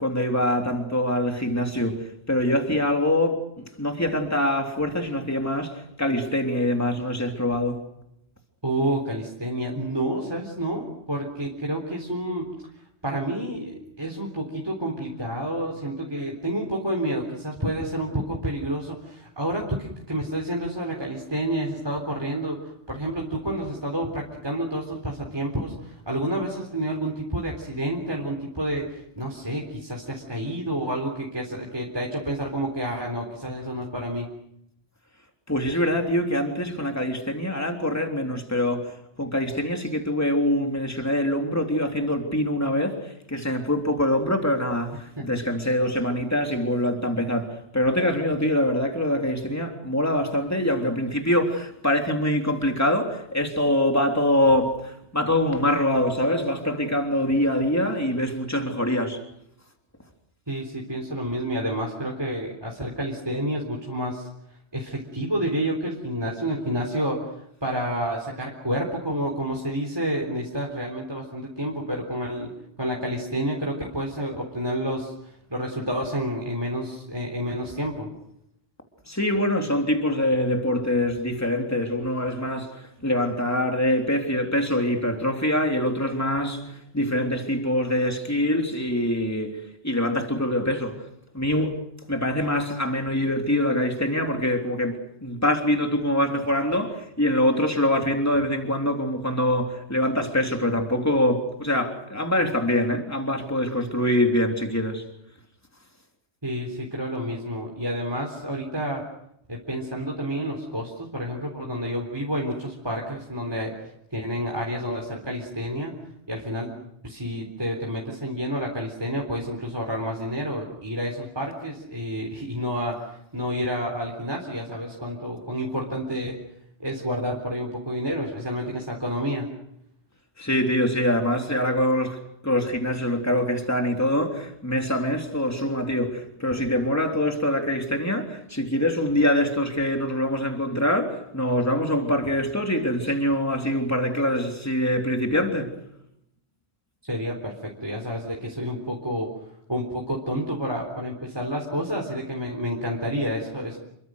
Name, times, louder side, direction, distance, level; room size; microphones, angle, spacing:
voice 1, 0.0-7.8 35.5-59.2 79.1-91.0 91.3-91.8 92.1-105.0 130.4-145.7, left 1 dB, 15° left, 3.4 m, -24 dB
voice 2, 8.6-12.5 13.0-34.3 45.2-45.3 60.5-64.3 64.7-67.2 67.6-72.5 72.8-78.1 106.4-109.0 109.5-113.7 114.1-116.0 116.3-123.1 123.3-126.4 126.8-129.5 147.1-149.3 149.7-153.8, equal, 20° right, 3.9 m, -29 dB
29.0 x 24.0 x 6.5 m
omnidirectional pair, 1.1 m